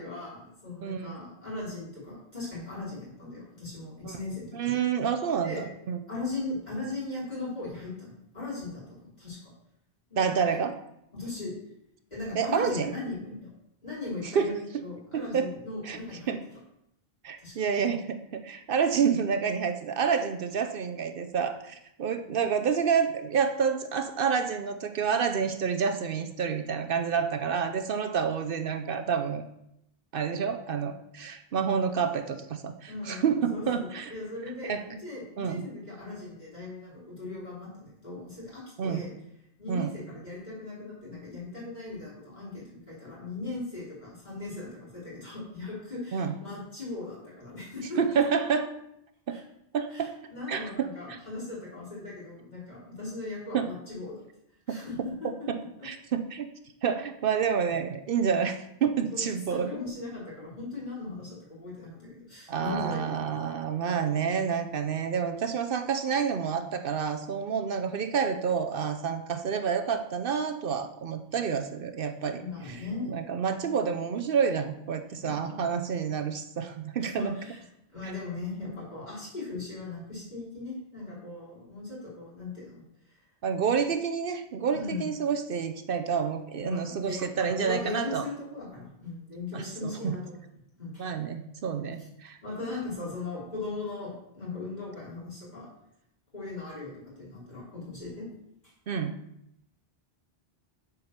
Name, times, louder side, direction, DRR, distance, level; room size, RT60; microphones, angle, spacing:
voice 1, 0.0-4.8 5.4-5.7 6.1-9.4 10.1-10.4 11.1-11.5 12.1-13.5 13.8-16.3 17.4-17.5 32.8-33.2 33.5-39.1 39.6-48.0 49.3-49.4 49.9-54.2 54.7-55.3 59.1-63.3 72.4-73.1 75.2-75.6 77.0-77.6 77.9-82.8 83.1-83.2 83.6-83.7 84.7-85.1 86.5-90.4 90.8-91.0 92.4-95.7 96.3-98.3 98.6-98.7, left 3 dB, 45° left, -8 dB, 3.8 m, -38 dB
voice 2, 0.8-1.2 4.0-4.2 4.5-6.0 10.2-10.7 12.3-12.9 14.2-14.5 15.1-15.5 15.8-16.0 16.3-16.4 17.2-29.4 30.1-34.1 34.6-34.8 35.4-35.7 38.8-39.0 39.7-39.9 46.1-46.3 48.0-48.7 49.3-49.4 49.7-50.1 50.5-51.2 53.5-53.7 54.7-54.8 55.5-56.5 56.8-59.7 62.5-72.4 72.7-72.8 73.1-77.3 83.4-88.3 89.5-90.2 91.0-92.4 98.9-99.2, right 6 dB, 65° right, 8 dB, 0.8 m, -29 dB
7.1 x 5.0 x 6.5 m, 0.80 s
omnidirectional pair, 1.0 m